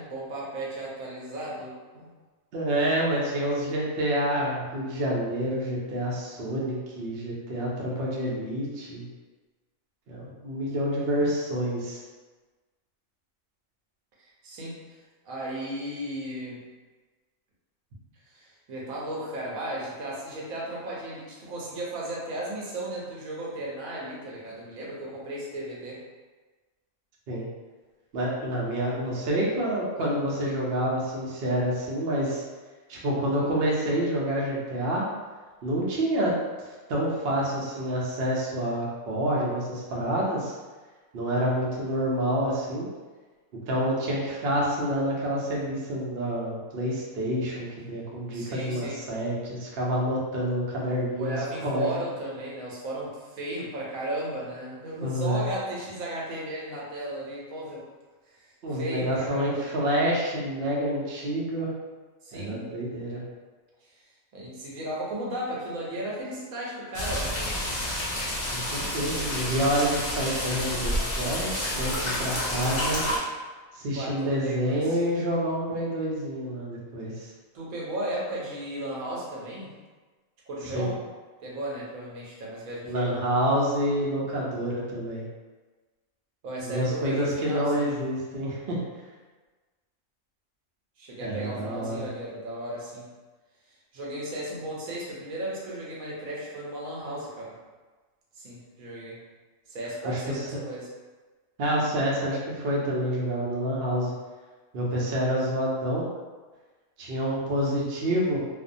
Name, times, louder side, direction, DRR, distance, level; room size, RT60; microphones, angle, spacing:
voice 1, 0.0-2.1 14.2-15.0 15.2-16.6 18.2-26.0 48.3-49.0 51.1-57.8 58.2-59.6 62.2-62.7 63.8-64.0 64.3-67.6 73.9-75.0 77.5-79.7 80.5-81.0 81.4-83.2 86.4-88.0 91.0-93.1 93.9-97.6 98.3-99.2 99.7-100.9, right 1 dB, 80° right, -5 dB, 1.1 m, -35 dB
voice 2, 2.5-9.1 10.1-12.0 27.3-27.5 28.1-32.4 32.9-35.1 35.6-36.3 36.9-40.5 41.1-42.9 43.7-51.4 51.6-52.0 55.0-55.5 58.6-61.7 62.3-63.2 68.5-73.0 73.7-77.3 80.7-80.9 82.8-85.2 86.7-88.8 91.2-92.1 100.0-100.5 101.6-104.1 104.7-106.1 107.0-108.4, equal, 55° right, -4 dB, 0.7 m, -28 dB
sound 1, 66.9-73.2, left 1 dB, 55° left, 0.4 m, -29 dB
2.6 x 2.1 x 2.5 m, 1.3 s
omnidirectional pair, 1.4 m